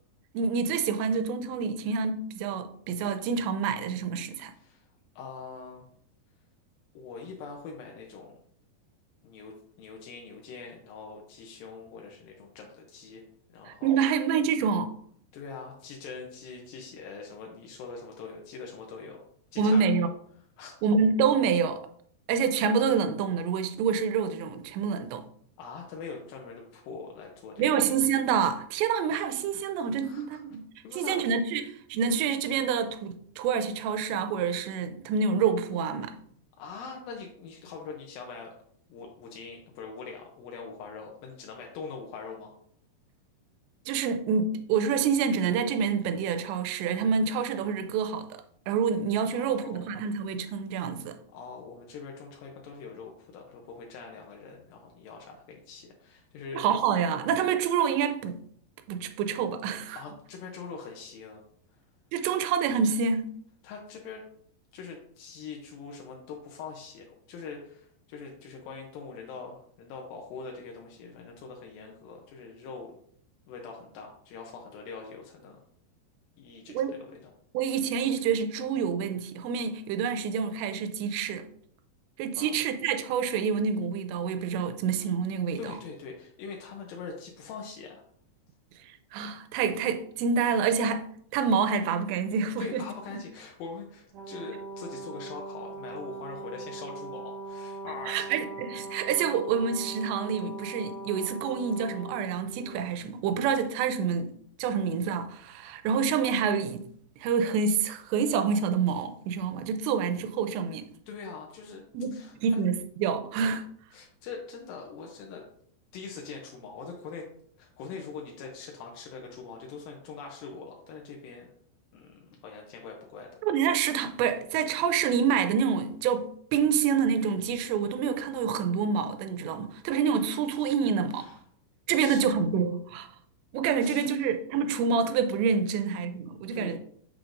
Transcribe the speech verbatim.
你你最喜欢就中超里平常比较比较经常买的是什么食材？啊、我一般会买那种牛牛筋、牛腱，然后鸡胸或者是那种整的鸡，然你们还后卖这种？对啊，鸡胗、鸡鸡血什么你说的什么都有，鸡的什么都有，鸡我们没肠。有，我们都没有，而且全部都是冷冻的。如果如果是肉这种，全部冷冻，啊，他们有专门的铺来做这个。没有新鲜的。天呐，你们还有新鲜的，我真惊呆了。新鲜只那能去只能去这边的土土耳其超市啊，或者是他们那种肉铺啊买。啊，那你你好比说你想买五五斤不是五两五两五花肉，那你只能买冻的五花肉吗？就是你，我是说新鲜只能在这边本地的超市，他们超市都是割好的。然后如果你要去肉铺的话，他们才会称这样子。哦，我们这边中超一般都是有肉铺的，肉铺会站两个人，然后你要啥给你切。就是有好些好呀，那他们猪肉应该不不不臭吧？啊，这边猪肉很腥，这中超得很鲜。它这边就是鸡猪什么都不放血，就是就是就是关于动物人道人道保护的这些东西，反正做的很严格，就是肉味道很大，就要放很多料酒才能抑制住那个味道。我以前一直觉得是猪有问题，后面有一段时间我开始吃鸡翅，这鸡翅啊，再焯水也有那股味道，我也不知道怎么形容那个味道对对对，因为他们这边的鸡不放血。啊，太太惊呆了，而且还它毛还拔不干净，我对，拔不干净。我们就是自己做个烧烤，买了五花肉回来先烧猪毛，啊，而而且我我们食堂里不是有一次供应叫什么奥尔良鸡腿还是什么，我不知道它是什么叫什么名字啊，然后上面还有一还有很很小很小的毛，你知道吗？就做完之后上面对啊，就是皮怎么撕掉？这真的，我真的第一次见猪毛。我在国内，国内如果你在食堂吃了个猪毛，这都算重大事故了。但是这边，嗯，好像见怪不怪的。我人家食堂不是在超市里买的那种叫冰鲜的那种鸡翅，我都没有看到有很多毛的，你知道吗？特别是那种粗粗硬硬的毛，这边的就很多。我感觉这边就是他们除毛特别不认真，还是什么，我就感觉。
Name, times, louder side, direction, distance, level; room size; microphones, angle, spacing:
voice 1, 0.3-4.5 13.7-14.9 19.6-20.1 20.8-21.9 22.3-25.3 27.6-30.7 30.9-36.1 43.9-51.2 56.5-58.4 58.9-60.0 62.1-63.3 76.7-76.9 77.5-81.5 82.2-85.7 88.8-92.8 98.1-104.3 104.6-106.9 107.2-110.9 111.9-112.1 112.4-113.6 123.4-131.3 131.9-133.1 133.5-136.8, right 6 dB, 85° right, 2.8 m, -27 dB
voice 2, 4.5-4.9 5.2-5.9 6.9-8.4 9.2-13.2 13.5-14.1 15.3-19.3 19.5-19.8 20.6-20.7 25.6-27.8 30.0-30.4 30.8-31.4 36.6-38.5 38.9-42.5 49.3-49.9 51.3-56.6 60.0-61.4 63.6-64.2 64.7-72.9 73.5-75.6 76.4-77.3 82.4-82.6 85.6-88.0 92.6-98.3 111.1-111.8 112.1-112.6 113.9-115.4 115.9-117.3 117.6-121.5 121.9-123.3 131.1-131.3 132.0-132.3 133.8-134.2 136.5-136.8, left 5 dB, 80° left, 2.0 m, -43 dB
Brass instrument, 94.1-102.8, right 3 dB, 65° right, 2.6 m, -41 dB
6.7 x 6.1 x 2.5 m
omnidirectional pair, 5.0 m